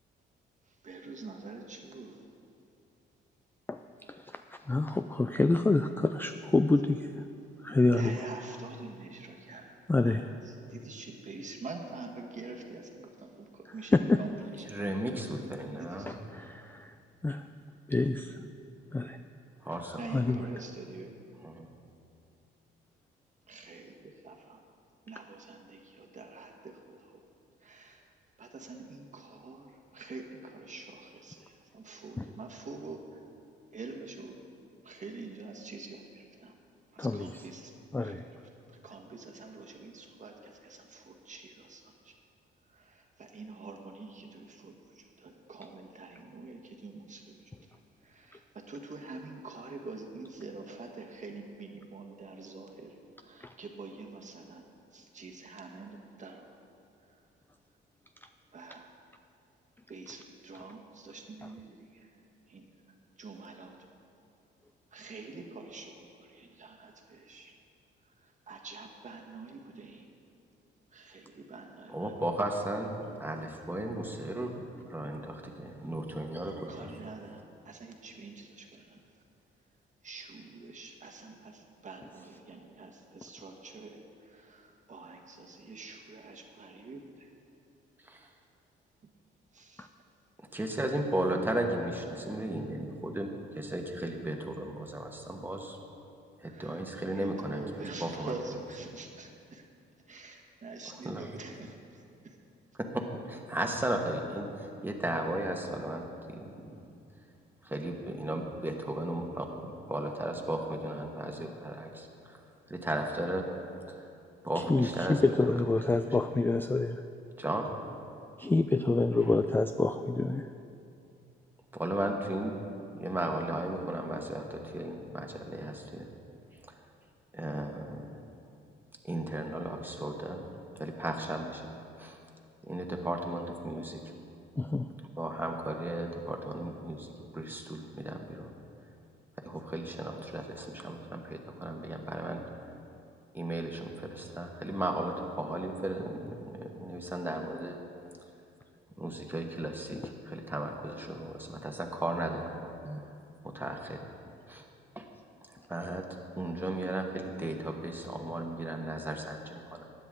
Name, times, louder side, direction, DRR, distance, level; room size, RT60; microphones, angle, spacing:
voice 1, 0.6-2.2 7.9-13.9 14.2-14.7 15.0-15.3 15.8-16.2 18.8-18.9 20.0-21.2 23.5-24.6 25.0-27.2 27.6-28.1 28.4-33.3 33.7-34.4 34.8-36.6 36.9-37.7 38.0-38.1 38.7-42.2 42.7-54.6 54.9-56.6 57.0-57.2 58.5-58.9 59.9-62.2 62.5-62.7 63.2-63.9 64.9-67.6 68.0-70.1 70.9-72.1 76.7-79.0 80.0-87.3 88.1-88.3 89.5-89.9 96.4-99.6 100.1-102.4, right 3 dB, 40° right, 2 dB, 1.4 m, -46 dB
voice 2, 3.7-7.2 7.6-8.2 9.9-10.2 13.9-14.2 16.1-16.9 17.2-17.5 17.9-18.5 18.9-19.2 20.1-20.4 32.2-32.3 37.0-37.4 37.9-38.2 53.4-53.5 58.2-58.3 89.8-89.9 114.6-117.0 118.4-120.5 134.6-134.9 149.9-150.0, left 2 dB, 10° left, 7 dB, 0.3 m, -28 dB
voice 3, 14.7-16.1 19.6-20.0 21.4-21.7 71.9-76.9 88.0-88.3 90.5-93.3 93.5-95.8 96.4-97.6 98.0-98.3 101.0-101.3 102.8-106.5 106.8-106.9 107.6-112.4 112.7-113.4 114.4-115.2 117.4-117.7 121.7-122.5 122.9-126.1 126.6-126.7 127.3-128.2 129.0-130.4 130.7-131.6 132.0-132.2 132.6-134.0 135.2-138.5 139.4-142.4 143.3-147.8 149.0-150.0 150.2-153.0 153.4-154.0 154.5-154.6 154.9-155.1 155.4-156.0 156.4-159.8, right 1 dB, 10° right, 2 dB, 1.4 m, -35 dB
15.5 x 10.0 x 3.7 m, 2.6 s
cardioid pair, 90°, 20 cm